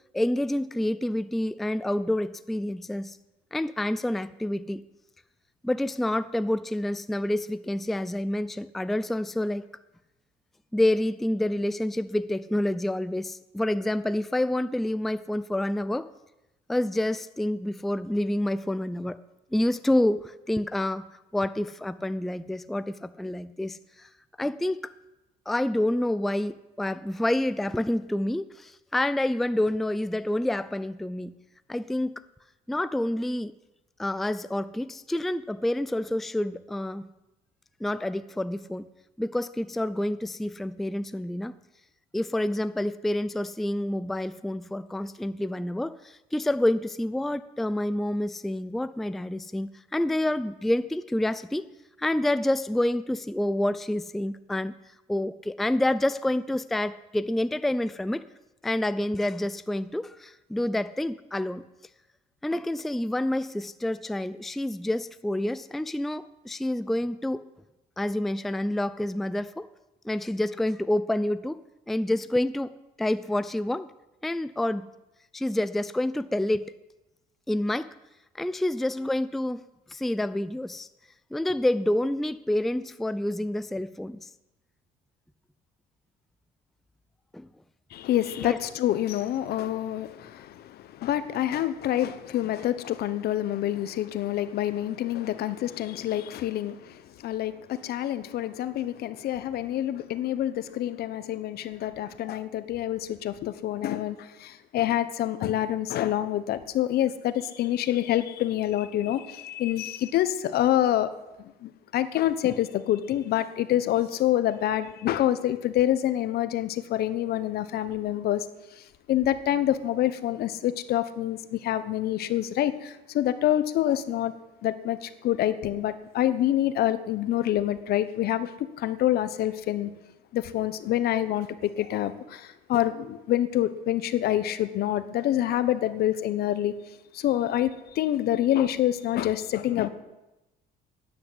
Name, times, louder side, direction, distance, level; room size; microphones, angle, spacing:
voice 1, 0.1-3.2 3.5-4.8 5.6-9.6 10.7-16.1 16.7-19.2 19.5-21.1 21.3-24.1 24.4-24.9 25.5-31.3 31.7-32.2 32.7-33.5 34.0-37.1 37.8-38.9 39.2-41.5 42.1-51.7 52.0-54.7 55.1-58.2 58.6-61.7 62.4-67.4 68.0-69.7 70.0-71.6 71.9-72.7 73.0-73.9 74.2-74.9 75.3-76.7 77.5-77.9 78.3-79.6 79.9-80.9 81.3-84.3 87.3-87.5 88.4-88.6, left 1 dB, ahead, 0.4 m, -28 dB
voice 2, 87.9-111.1 111.6-118.4 119.1-124.3 124.6-129.9 130.3-136.7 137.1-137.7 137.9-139.9, left 12 dB, 70° left, 0.9 m, -27 dB
9.8 x 8.0 x 9.5 m
cardioid pair, 110°, 17 cm